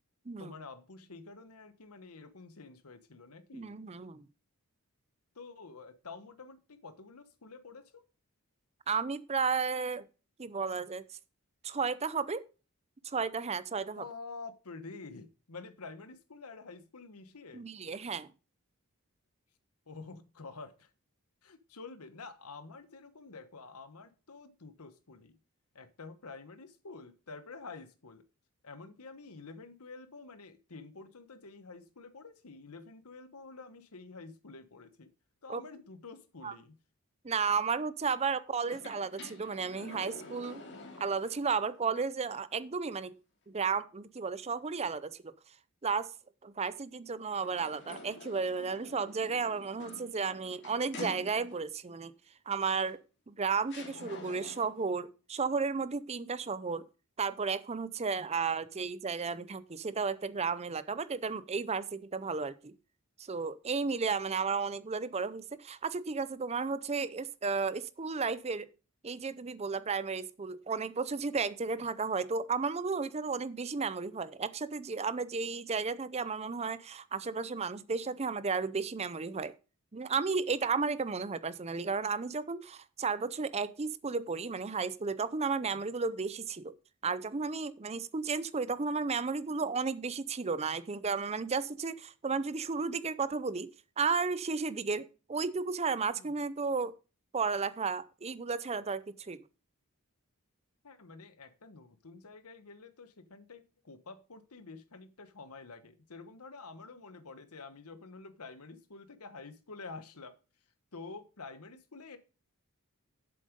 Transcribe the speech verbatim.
হুম তোমার আব্বু সেই কারণে আর কি মানে এরকম চেঞ্জ হয়েছিল নাকি? হুম হুম। তো তাও মোটামুটি কতগুলো স্কুলে পড়েছো? আমি প্রায় কি বলা যায়, ছয়টা হবে। ছয়টা, হ্যাঁ ছয়টা হবে। বাপরে, মানে প্রাইমারি স্কুল আর হাই স্কুল মিশিয়ে? মিলিয়ে, হ্যাঁ। ও গড, চলবে না। আমার যেরকম দেখো, আমার তো দুটো স্কুলই, একটা প্রাইমারি স্কুল তারপরে হাই স্কুল। এমনকি আমি ইলেভেন টুয়েলভও মানে টেন পর্যন্ত যেই হাই স্কুলে পড়েছি, ইলেভেন টুয়েলভও হলো আমি সেই হাই স্কুলে পড়েছি। তো ও, আমার দুটো স্কুলেই। না আমার হচ্ছে আবার কলেজ আলাদা ছিল, মানে আমি হাই স্কুল আলাদা ছিল, আবার কলেজ একদমই মানে গ্রাম, কি বলে শহরই আলাদা ছিল। প্লাস ভার্সিটির জন্য আবার আলাদা একেবারে, মানে আমি সব জায়গায় আমার মনে হচ্ছে যে আমি অনেক জায়গায় পড়েছি, মানে আমার গ্রাম থেকে শুরু করে শহর, শহরের মধ্যে তিনটা শহর, তারপর এখন হচ্ছে আহ যেই জায়গায় আমি থাকি সেটাও একটা গ্রাম এলাকা, বাট এটার এই ভার্সিটিটা ভালো আর কি। সো এই মিলে মানে আমার অনেকগুলারই পড়া হয়েছে। আচ্ছা ঠিক আছে, তোমার হচ্ছে স্কুল লাইফের, এই যে তুমি বললা প্রাইমারি স্কুল অনেক বছর যেহেতু এক জায়গায় থাকা হয়, তো আমার মনে হয় ওইখানে অনেক বেশি মেমোরি হয় একসাথে, যে আমরা যেই জায়গায় থাকি আমার মনে হয় আশেপাশে মানুষদের সাথে আমাদের আরো বেশি মেমোরি হয়। মানে আমি এটা, আমার এটা মনে হয় পার্সোনালি, কারণ আমি যখন চার বছর একই স্কুলে পড়ি মানে হাই স্কুলে, তখন আমার মেমোরি গুলো বেশি ছিল। আর যখন আমি মানে স্কুল চেঞ্জ করি তখন আমার মেমোরি গুলো অনেক বেশি ছিল না, আই থিঙ্ক মানে জাস্ট হচ্ছে তোমার যদি শুরুর দিকের কথা বলি আর শেষের দিকের ওইটুকু ছাড়া, মাঝখানে তো পড়ালেখা এইগুলা ছাড়া তো আর কিছুই না। হ্যাঁ মানে একটা নতুন জায়গায় গেলে তো সেখানটায় কোপ আপ করতেই বেশ খানিকটা সময় লাগে। যেরকম ধরো আমারও মনে পড়ে যে আমি যখন হলো প্রাইমারি স্কুল থেকে হাই স্কুলে আসলাম, তো প্রাইমারি স্কুলে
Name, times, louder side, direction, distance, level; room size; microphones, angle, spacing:
voice 1, 0.4-3.7 5.4-8.0 14.0-17.7 19.9-20.9 21.4-25.3 25.7-28.2 28.6-35.1 35.4-36.7 58.1-58.2 85.7-85.8 96.2-96.3 100.8-110.4 110.9-112.2, left 4 dB, 80° left, 1.2 m, -49 dB
voice 2, 3.5-4.2 8.9-10.0 10.4-11.0 11.6-12.4 13.0-14.0 17.5-18.3 35.5-35.6 36.4-36.5 37.2-40.6 41.0-43.1 43.5-45.3 45.8-46.1 46.4-52.1 52.5-53.0 53.3-56.8 57.2-62.7 63.3-68.7 69.0-79.5 79.9-86.7 87.0-93.7 94.0-96.9 97.3-99.4, right 5 dB, 30° right, 0.5 m, -33 dB
sound 1, 38.6-41.5 42.0-42.1 47.4-51.8 52.9-53.0 53.7-54.9, left 3 dB, 55° left, 2.4 m, -48 dB
7.7 x 7.6 x 5.0 m
head